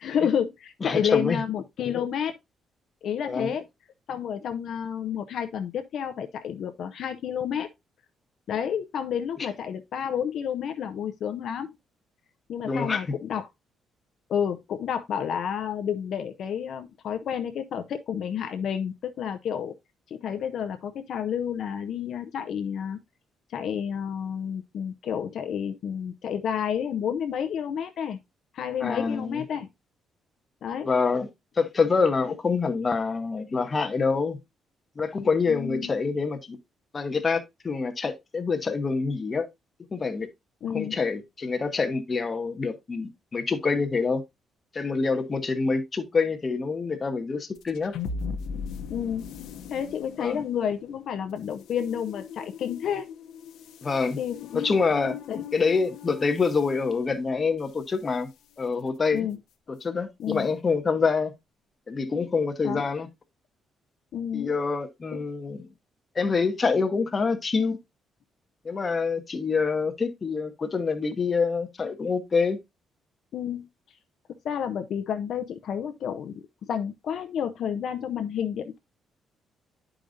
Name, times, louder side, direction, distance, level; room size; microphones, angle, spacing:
voice 1, 0.0-2.4 3.0-3.6 4.1-7.7 8.5-11.7 12.5-13.5 14.3-19.7 20.1-23.0 23.5-28.2 28.5-29.7 30.6-30.9 35.5-35.9 40.6-41.0 48.9-49.2 49.7-53.1 54.2-54.7 55.3-55.4 59.1-59.4 60.2-60.5 62.6-62.9 64.1-64.5 65.1-65.2 73.3-73.7 74.4-78.8, left 8 dB, 55° left, 0.6 m, -30 dB
voice 2, 0.8-1.4 3.2-3.5 12.6-13.2 28.8-29.4 30.8-31.3 31.6-34.4 35.0-36.6 36.9-39.5 39.9-40.3 40.7-44.2 44.7-47.9 50.2-50.4 53.8-54.2 54.5-55.2 55.5-58.3 58.6-59.3 59.8-61.3 61.9-63.1 64.3-65.7 66.1-67.8 68.6-72.6, left 4 dB, 25° left, 0.9 m, -26 dB
sound 1, 47.6-58.1, left 6 dB, 80° left, 0.9 m, -39 dB
10.0 x 5.0 x 2.5 m
cardioid pair, 170°, 0 cm